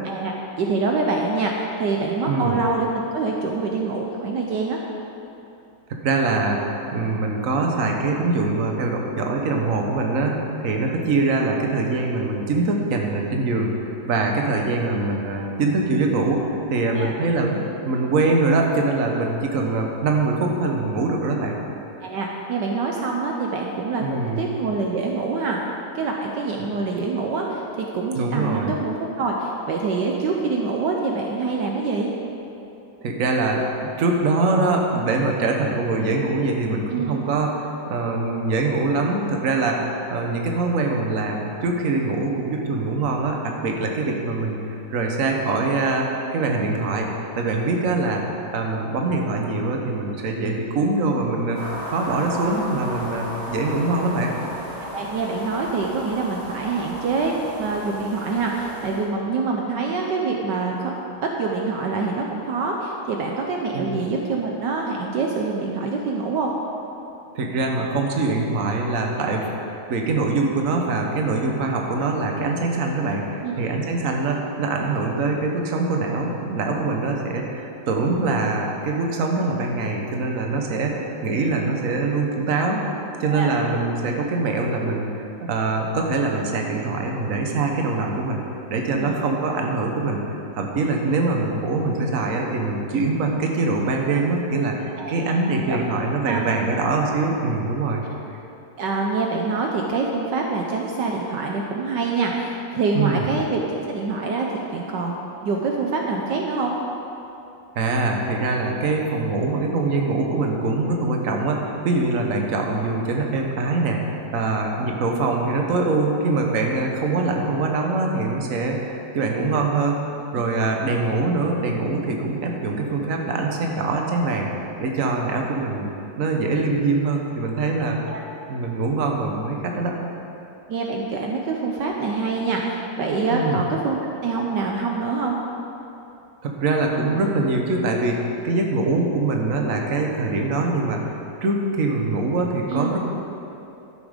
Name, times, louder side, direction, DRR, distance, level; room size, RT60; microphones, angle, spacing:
voice 1, 0.0-4.8 16.9-17.1 22.0-25.6 25.9-32.1 36.9-37.2 54.8-57.3 57.6-60.9 61.4-66.5 73.4-73.7 83.2-83.5 88.9-89.2 95.0-95.1 95.7-95.8 96.3-96.4 98.8-106.7 128.1-128.2 130.7-134.0 134.2-135.4 142.7-142.9, right 4 dB, 70° right, 0 dB, 1.4 m, -25 dB
voice 2, 2.3-2.6 6.0-6.6 6.9-21.6 24.0-24.4 28.2-28.7 33.0-47.1 47.4-54.3 63.7-64.0 67.3-69.5 69.9-82.8 83.2-88.4 88.7-98.0 102.9-103.3 107.7-124.5 124.8-125.9 126.2-128.0 128.5-130.1 133.3-133.6 136.4-141.1 141.4-143.0, right 3 dB, 50° right, 1 dB, 1.3 m, -23 dB
sound 1, 51.5-59.0, equal, 85° right, 2.9 m, -34 dB
12.5 x 7.3 x 5.1 m, 2.8 s
omnidirectional pair, 2.1 m